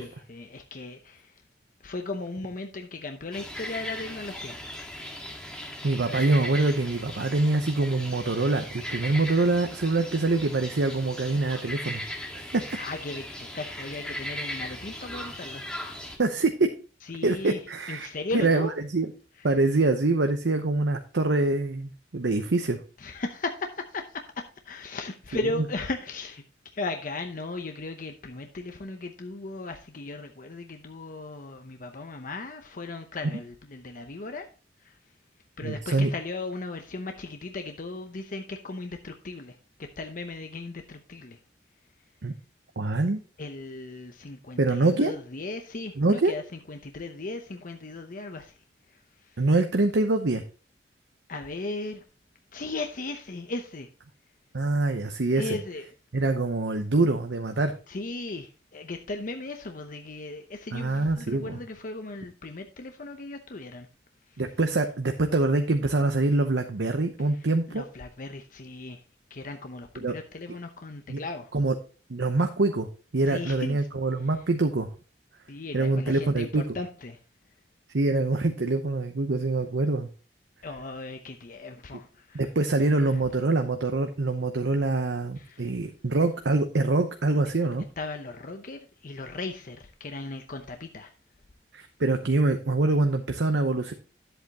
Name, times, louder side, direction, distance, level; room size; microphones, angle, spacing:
voice 1, 0.0-1.4 1.8-4.6 4.9-5.7 12.8-15.7 17.0-17.6 17.9-18.7 23.0-26.4 26.7-34.5 34.8-35.0 35.6-39.6 40.0-41.4 43.4-48.5 48.9-49.4 51.3-52.0 52.5-53.9 55.3-55.8 57.9-63.9 64.3-64.4 67.2-67.4 67.7-69.0 69.3-71.5 73.3-73.8 75.5-77.2 80.6-82.5 82.9-83.1 85.4-85.7 88.0-91.1, left 2 dB, 50° left, 0.8 m, -37 dB
sound 1, 3.3-16.2, equal, 5° left, 1.7 m, -38 dB
voice 2, 5.8-12.0 12.3-12.8 16.2-16.7 17.2-18.1 18.3-19.1 19.4-22.8 35.6-36.1 42.2-42.3 42.8-43.2 44.6-45.1 46.0-46.3 49.4-50.4 54.5-55.5 56.1-57.7 60.7-61.6 64.4-67.8 70.0-70.1 71.1-71.2 71.5-71.7 72.1-72.9 73.1-74.9 75.7-76.6 77.9-80.1 82.3-87.8 91.7-93.9, right 2 dB, 80° right, 0.8 m, -25 dB
10.5 x 7.9 x 2.9 m
head